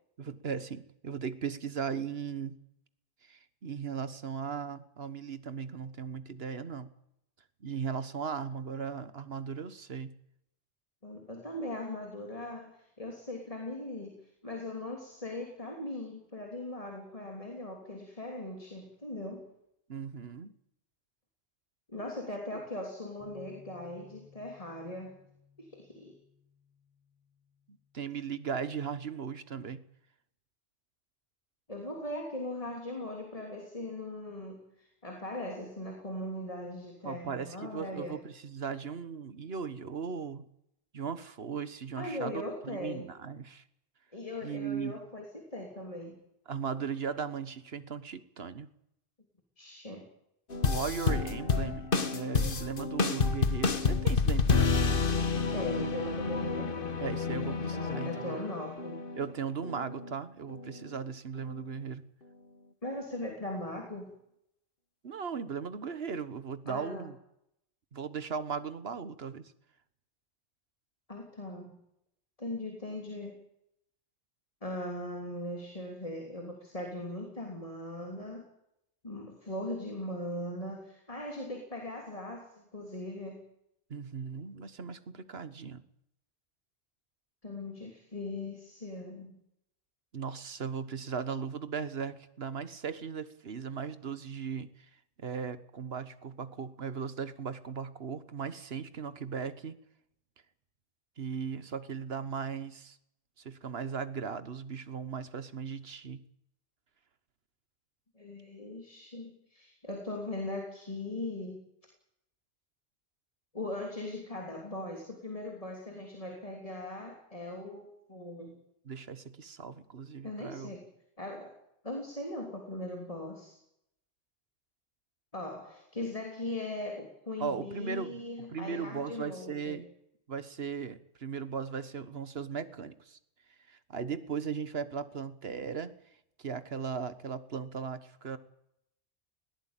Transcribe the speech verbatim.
Eu vou, é, sim, eu vou ter que pesquisar aí em, em relação a, ao melee também, que eu não tenho muita ideia, não. E em relação à arma, agora a armadura eu sei. Eu, eu também, a armadura, eu sei para melee, mas eu não sei para mim, para de mago, qual é a melhor, porque é diferente, entendeu? Uhum. Nossa, tem até o que, ó, Summoner Guide Terraria. Tem melee guide e hard mode também. Eu vou ver aqui no Hard Mode para ver se não aparece assim na comunidade de Ó, parece que vo- eu vou Terraria. precisar de um ioiô, de uma foice, de uma Ah, Shadow ioiô Flame tem. Knife Io- Ioiô, e pois se tem também. armadura de adamantite ou então titânio. Ixi. Warrior Emblem, é, emblema do, do guerreiro. Você tem isso daí também? Tem, o emblema do guerreiro. É, isso aí eu vou precisar Ah, eu então. tenho nove. Eu tenho do mago, tá? Eu vou precisar desse emblema do guerreiro. Mas você vai pra mago? Não, emblema do guerreiro. Eu vou dar o. Ah, Vou deixar o mago no baú, talvez. ah tá. Entendi, entendi. Ah, deixa eu ver. Eu vou precisar de muita mana, hum, flor de mana. Ah, a gente tem que pegar as asas, inclusive. Uhum, vai ser mais complicadinho. Tá muito difícil. Nossa, eu vou precisar da luva do Berserk, que dá mais sete de defesa, mais doze de é, combate corpo a corpo, é, velocidade de combate corpo a corpo, mais cem de knockback, e só que ele dá mais. Você fica mais agrado, os bichos vão mais pra cima de ti. Ixi. Eu tô vendo aqui o antes de cada boss, que o primeiro boss que a gente vai pegar é o, o- Vou deixar isso aqui salvo, inclusive, eu nem pra eu. sei. É- Eu não sei não qual é o primeiro boss. Ó, que esse daqui é o Queen Ó, o primeiro, o Bee, aí primeiro Hard boss vai Mode. ser, vai ser, o primeiro boss vai ser, vão ser os mecânicos. Aí depois a gente vai pra Plantera, que é aquela, aquela planta lá que fica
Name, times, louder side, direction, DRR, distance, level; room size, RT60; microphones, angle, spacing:
voice 1, 0.2-2.6 3.2-6.9 7.6-10.1 19.9-20.5 27.7-29.8 37.0-40.5 40.9-43.6 44.4-45.0 46.5-48.7 50.6-54.7 57.0-58.4 59.1-62.0 65.0-67.2 67.9-69.4 83.9-85.8 90.1-94.7 95.2-99.8 101.2-103.0 103.4-106.2 118.8-120.7 127.4-128.2 128.5-129.9 130.3-133.2 133.7-135.9 136.4-138.4, right 6 dB, 65° right, 13 dB, 1.5 m, -37 dB
voice 2, 11.0-19.4 21.9-25.1 25.6-26.2 31.7-38.2 42.0-43.1 44.1-46.2 49.6-50.1 55.5-57.0 57.3-59.0 62.8-64.1 66.7-67.1 71.1-71.7 72.4-73.4 74.6-78.5 79.0-83.4 87.4-89.3 108.1-111.6 113.5-118.5 120.2-120.9 121.2-121.5 121.8-123.6 125.3-129.8, left 1 dB, 30° left, 2 dB, 3.3 m, -39 dB
sound 1, 23.2-29.5, left 6 dB, 10° right, 4.6 m, -61 dB
sound 2, 50.5-59.3 59.6-60.1 60.5-61.0 61.4-61.5, left 4 dB, 50° left, 1.6 m, -30 dB
20.5 x 18.0 x 9.0 m, 0.79 s
omnidirectional pair, 1.1 m